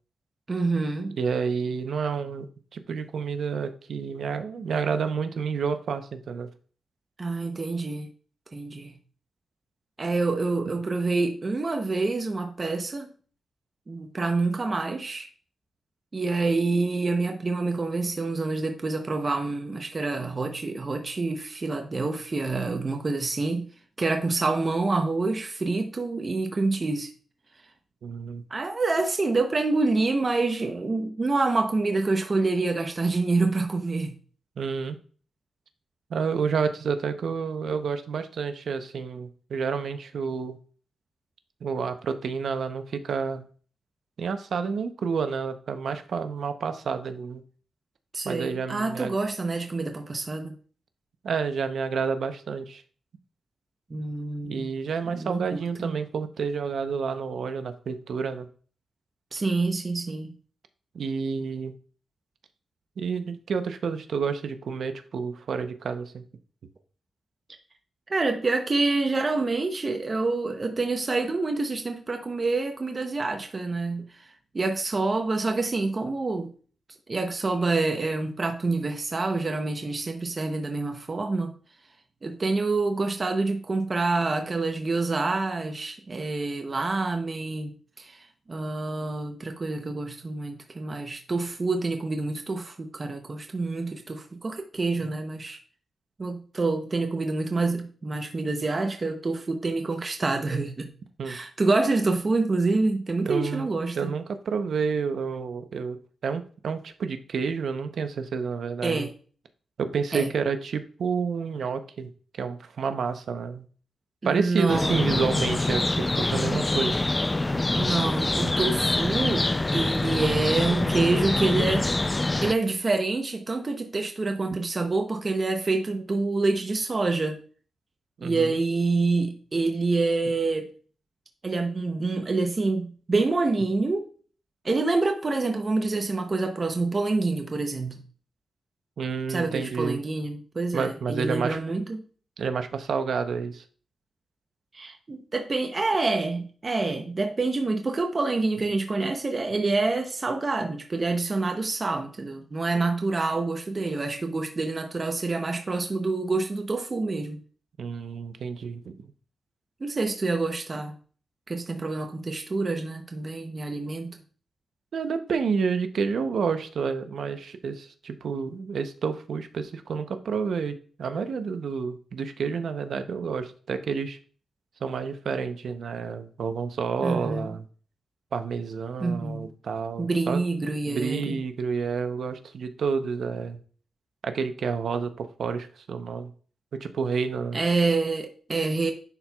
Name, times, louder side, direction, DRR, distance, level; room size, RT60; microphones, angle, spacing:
voice 1, 0.5-1.2 7.2-8.1 8.5-8.9 10.0-13.1 13.9-15.3 16.1-23.7 24.0-27.1 28.5-34.1 48.1-50.5 53.9-54.7 55.0-56.0 59.3-60.3 68.1-74.3 74.5-76.5 77.1-81.5 82.2-95.6 96.2-100.9 101.2-104.1 108.8-109.1 110.1-110.3 114.2-115.3 117.7-127.4 128.2-130.7 131.4-134.1 134.6-138.0 139.3-142.0 144.7-157.4 159.8-160.9 161.5-164.2 177.0-177.5 179.0-179.5 180.0-181.4 187.5-188.9, right 3 dB, 35° right, 5 dB, 0.7 m, -27 dB
voice 2, 1.2-2.5 2.7-6.5 28.0-28.4 34.6-35.0 36.1-40.6 41.6-43.5 44.2-47.4 48.3-49.1 51.2-52.8 54.4-58.5 60.9-61.7 63.0-66.2 101.2-101.4 103.2-103.7 104.0-106.0 106.2-109.1 109.8-112.1 112.4-113.7 114.2-117.0 128.2-128.6 139.0-140.0 140.7-141.6 142.4-143.6 157.8-159.1 164.9-174.2 174.8-177.6 178.3-180.4 180.9-183.6 184.2-186.3 186.7-187.6, right 5 dB, 75° right, 9 dB, 0.7 m, -29 dB
sound 1, 114.7-122.5, left 2 dB, 20° left, 0.3 m, -25 dB
10.5 x 4.4 x 2.3 m, 0.42 s
cardioid pair, 95°, 0 cm